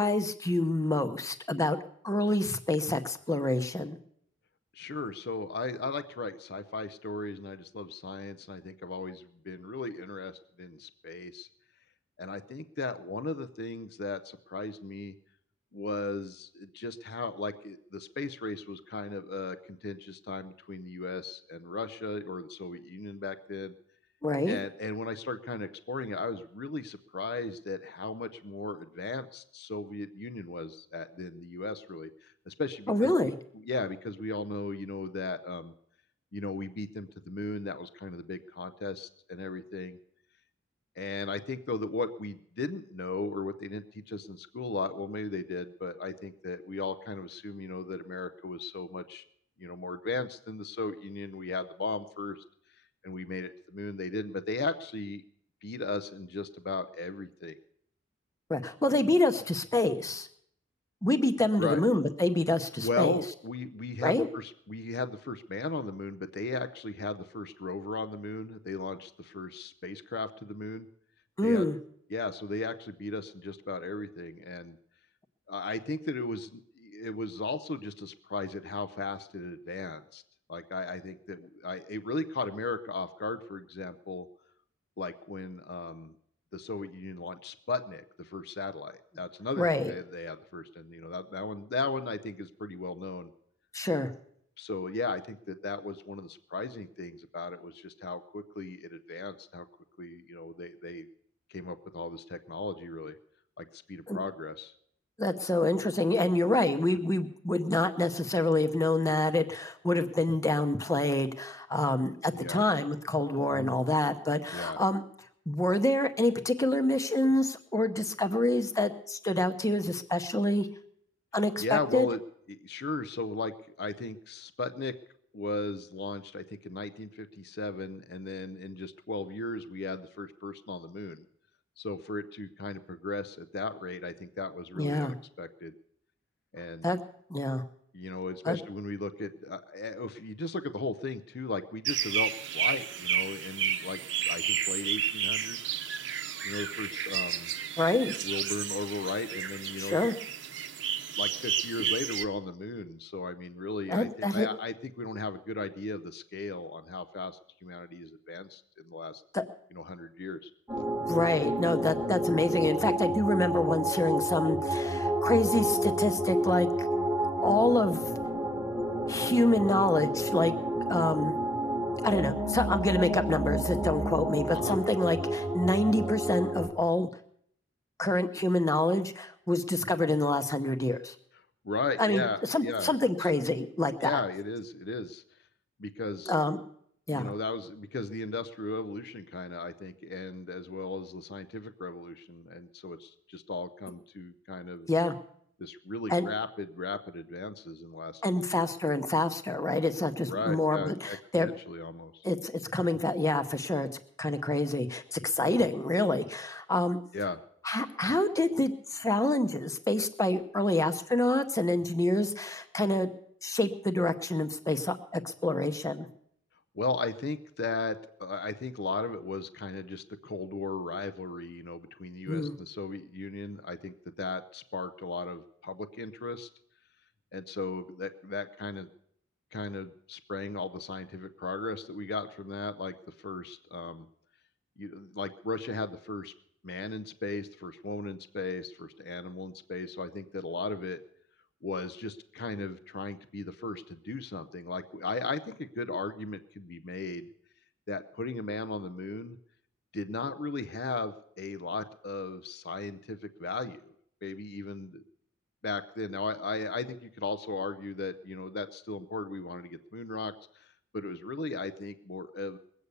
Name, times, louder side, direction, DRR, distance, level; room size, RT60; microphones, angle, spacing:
voice 1, 0.0-1.8 2.0-4.0 24.2-24.6 32.9-33.3 58.5-60.3 61.0-63.1 64.0-64.3 71.4-71.8 89.6-89.9 93.7-94.1 104.1-104.2 105.2-115.0 115.5-120.7 121.3-122.1 134.8-135.1 136.8-137.0 137.3-137.6 138.4-138.6 147.8-148.1 149.8-150.1 153.9-154.5 159.3-159.4 161.1-166.7 167.4-168.2 169.1-170.5 170.9-171.3 172.0-177.1 178.0-181.1 182.0-184.2 186.3-186.6 187.1-187.3 194.9-195.1 196.1-196.3 198.2-201.5 202.2-203.9 204.2-207.0 207.6-213.1 213.4-216.1 222.3-222.5, left 2 dB, 15° left, 9 dB, 0.8 m, -27 dB
voice 2, 4.7-11.5 12.2-15.1 15.7-23.7 24.5-35.7 36.3-40.0 41.0-49.2 49.6-52.4 53.0-55.2 55.6-57.6 61.6-61.8 62.8-70.9 71.4-71.7 72.1-74.8 75.5-80.2 80.5-84.3 85.0-86.1 86.5-93.3 94.6-99.7 100.0-101.1 101.5-103.2 103.6-104.7 112.3-112.6 113.5-113.7 114.5-114.8 121.6-122.2 122.5-125.0 125.3-131.2 131.8-135.8 136.5-136.9 137.9-145.8 146.4-147.5 148.2-150.1 151.2-159.2 159.7-160.5 174.5-174.8 181.6-183.3 184.0-185.2 185.8-186.3 187.1-194.9 195.6-198.7 200.3-202.2 207.1-207.4 216.7-226.5 227.3-228.9 229.5-234.1 234.8-236.3 236.6-241.0 241.6-247.3 247.9-249.4 249.9-253.9 254.2-255.0 255.6-260.7 260.9-262.6, left 3 dB, 55° left, 13 dB, 0.6 m, -36 dB
sound 1, 141.9-152.3, right 9 dB, 70° right, 0.8 m, -32 dB
sound 2, 160.7-176.7, right 1 dB, 5° right, 1.2 m, -30 dB
21.0 x 8.2 x 6.8 m, 0.67 s
head